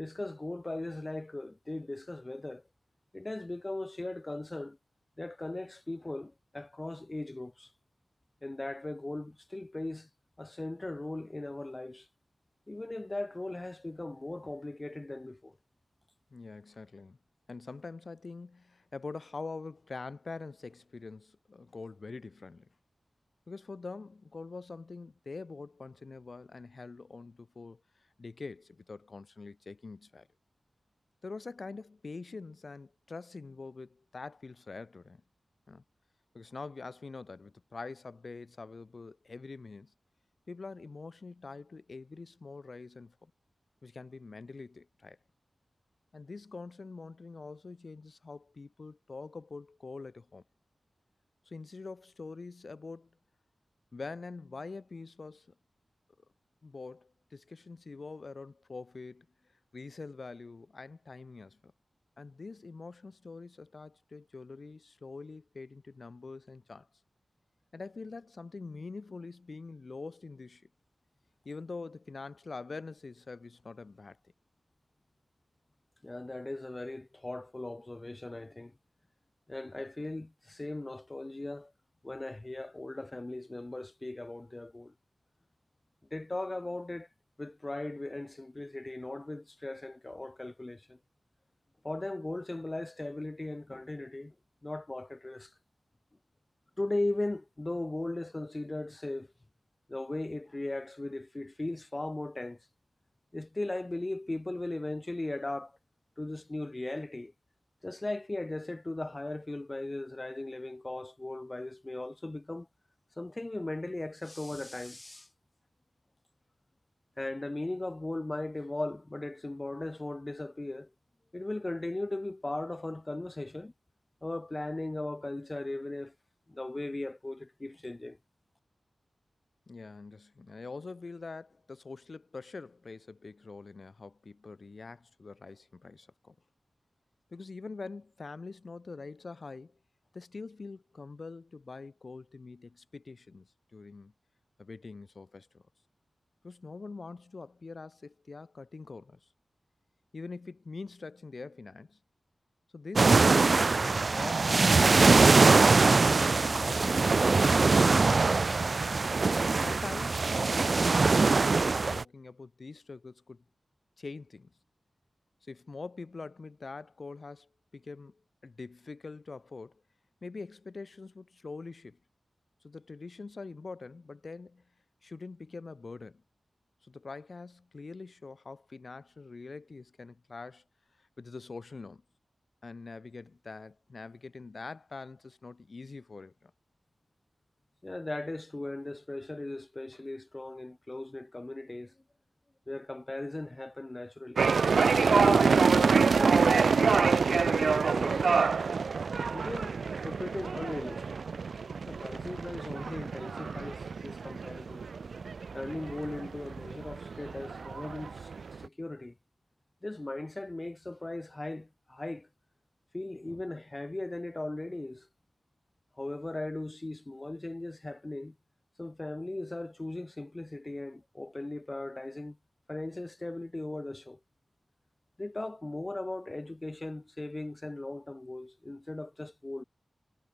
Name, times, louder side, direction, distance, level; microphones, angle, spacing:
voice 1, 0.0-2.6 3.1-4.8 5.2-7.7 8.4-10.1 10.4-12.1 12.7-15.6 76.0-78.7 79.5-81.7 82.0-84.9 86.1-87.1 87.4-91.0 91.8-94.3 94.6-95.5 96.8-99.3 99.9-102.6 103.3-105.8 106.2-107.3 107.8-112.7 113.2-115.3 117.2-120.9 121.3-123.7 124.2-126.1 126.5-128.2 187.8-191.9 192.7-194.4 195.0-198.4 199.3-199.7 200.0-201.2 201.9-204.9 205.5-209.2 209.8-212.3 212.9-215.1 216.0-218.3 218.8-222.4 222.7-224.2 225.2-229.6, left 2 dB, 30° left, 5.2 m, -38 dB
voice 2, 16.3-17.2 17.5-22.7 23.5-27.8 28.2-30.3 31.2-35.2 35.7-35.8 36.3-39.9 40.5-43.1 43.8-45.2 46.1-50.4 51.5-53.1 53.9-55.5 56.6-59.2 59.7-61.7 62.2-66.9 67.7-70.7 71.4-74.2 129.7-136.3 137.3-139.8 140.1-144.1 144.6-145.6 146.4-149.3 150.1-152.0 152.7-155.3 155.7-158.4 159.6-163.4 164.0-164.5 165.5-169.8 170.2-172.0 172.6-174.6 175.0-176.2 176.8-180.6 181.0-182.0 182.6-186.5, left 4 dB, 60° left, 6.7 m, -44 dB
sound 1, 153.0-162.0, right 3 dB, 60° right, 0.3 m, -23 dB
sound 2, 194.4-208.7, right 5 dB, 85° right, 0.7 m, -27 dB
wide cardioid pair, 70°, 0 cm